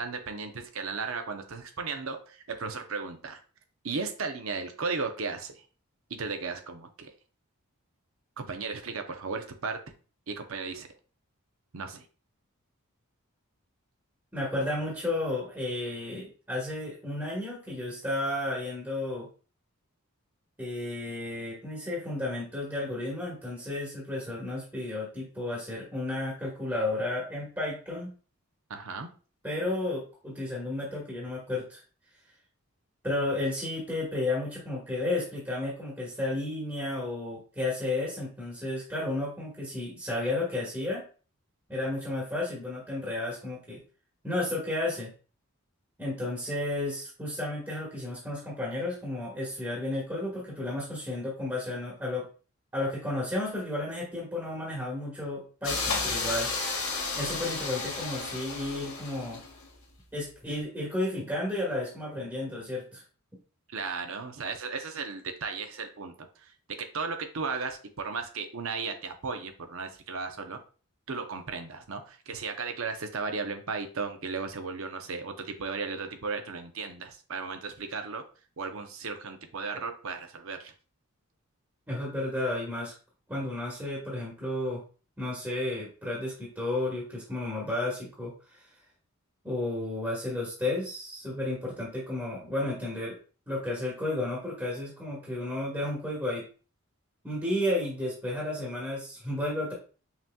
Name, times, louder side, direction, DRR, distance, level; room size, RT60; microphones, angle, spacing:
voice 1, 0.0-3.4 3.8-5.6 6.2-7.1 8.4-9.8 10.3-10.9 11.7-12.1 28.7-29.1 63.7-66.5 66.9-70.6 71.1-78.2 78.6-80.7, right 4 dB, 65° right, 6 dB, 0.7 m, -35 dB
voice 2, 14.3-19.3 20.6-28.1 29.4-31.8 33.0-41.0 41.7-43.8 44.2-45.1 46.0-52.3 52.7-56.5 57.1-59.4 60.1-63.0 81.9-82.9 83.3-84.8 85.2-88.7 89.4-93.1 93.5-96.4 97.2-99.7, left 2 dB, 10° right, -5 dB, 1.2 m, -32 dB
sound 1, 55.6-59.7, left 3 dB, 70° left, 1.6 m, -32 dB
5.7 x 2.9 x 2.2 m, 0.37 s
head